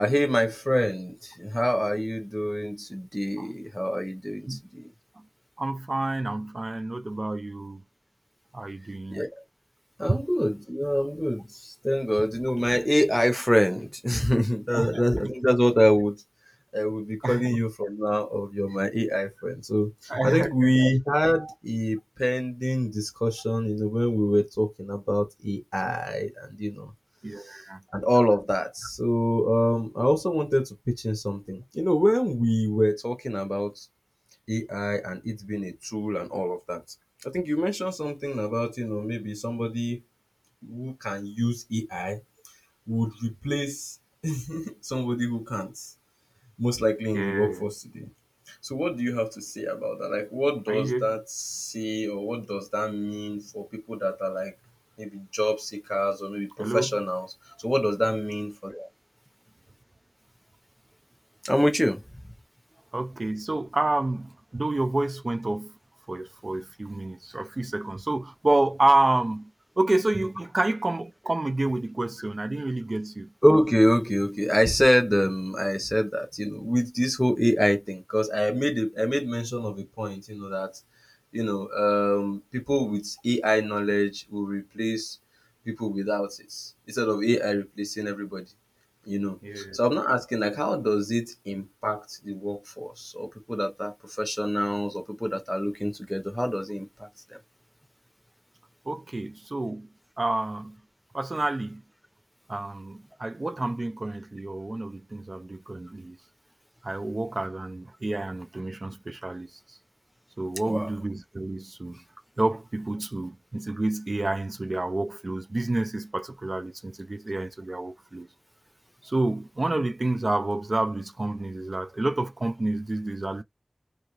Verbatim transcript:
Uh, Hey, my friend, how are you doing today? How are you doing today? I'm fine. I'm fine. What about you? How are you Yeah, doing? I'm good. You know, I'm good. Thank God. You know, my A I friend. that, that's, I think that's what I would I would be calling you from now on. You're my A I friend. So I think we had a pending discussion, you know, when we were talking about A I and you know Yeah. and all of that. So um, I also wanted to pitch in something. You know, when we were talking about A I and it being a tool and all of that. I think you mentioned something about, you know, maybe somebody who can use A I would replace somebody who can't, most likely in the Yeah. workforce today. So, what do you have to say about that? Like, what Can you does hear? that say, or what does that mean for people that are like maybe job seekers or maybe Hello? professionals? So, what does that mean for them? I'm with you. Okay. So, um, though your voice went off for for a few minutes or a few seconds. So, but um, okay. So you, you can you come come again with the question? I didn't really get you. Okay, okay, okay. I said, um, I said that you know, with this whole A I thing, because I made a, I made mention of a point, you know, that you know, um, people with A I knowledge will replace people without it instead of A I replacing everybody. You know, Yeah. so I'm not asking like how does it impact the workforce or people that are professionals or people that are looking together? How does it impact them? Okay. So, um, personally, um, I, what I'm doing currently, or one of the things I'm doing currently, is I work as an A I and automation specialist. So what we do Wow. basically is to help people to integrate A I into their workflows, businesses particularly to integrate A I into their workflows. So one of the things I've observed with companies is that a lot of companies these days are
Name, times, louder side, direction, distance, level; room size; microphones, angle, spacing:
voice 1, 0.0-4.9 9.1-9.3 10.0-16.2 16.7-26.9 27.4-27.6 27.9-33.9 34.5-36.8 37.2-40.0 40.6-42.2 42.9-43.9 44.2-45.9 46.6-48.1 48.5-54.5 55.0-57.3 57.6-58.9 61.4-62.0 73.4-80.7 81.3-85.2 85.7-88.5 89.1-97.1 110.6-110.9, equal, 5° left, 0.8 m, -26 dB
voice 2, 5.6-7.8 8.5-9.2 10.1-10.2 14.7-15.3 17.2-17.6 20.1-20.7 21.3-21.5 27.2-27.8 47.1-47.6 50.7-51.1 56.6-56.9 62.9-65.7 66.1-69.5 69.8-73.3 89.4-89.8 98.9-99.9 100.2-100.8 101.1-101.8 102.5-106.2 106.8-109.8 110.4-112.0 112.4-118.3 119.0-123.4, right 2 dB, 85° right, 0.4 m, -29 dB
2.6 x 2.4 x 3.0 m
wide cardioid pair, 45°, 0 cm